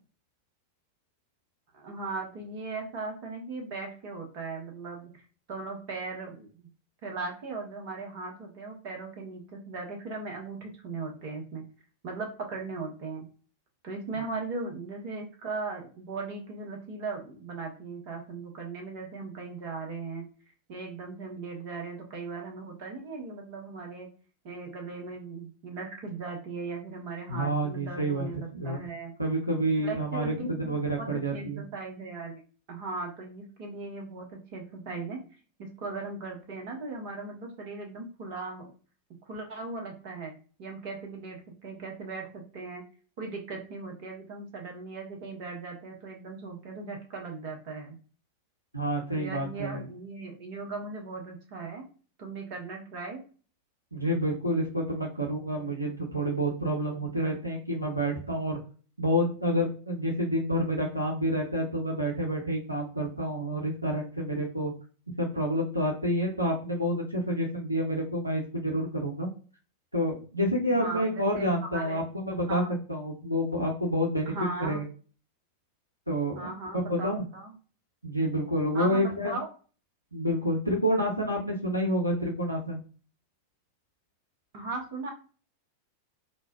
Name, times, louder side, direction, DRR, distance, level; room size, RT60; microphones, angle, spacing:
voice 1, 1.7-6.7 7.0-11.6 12.0-13.2 13.8-20.2 20.7-24.1 24.4-29.1 29.8-32.4 32.7-35.2 35.6-38.7 39.3-40.3 40.6-42.8 43.2-48.0 49.1-51.8 52.2-53.2 70.7-72.0 72.5-72.7 74.3-74.8 76.3-77.6 78.7-79.5 84.5-85.1, right 3 dB, 45° right, 1 dB, 1.1 m, -38 dB
voice 2, 27.3-28.3 28.5-28.8 29.2-31.6 48.7-49.9 53.9-58.6 59.0-64.7 65.2-69.3 69.9-72.6 72.9-74.3 74.6-74.8 76.1-77.2 78.0-79.3 80.1-82.8, equal, 85° right, -2 dB, 0.6 m, -28 dB
3.1 x 2.3 x 2.2 m, 0.37 s
figure-of-eight pair, 90°, 0 cm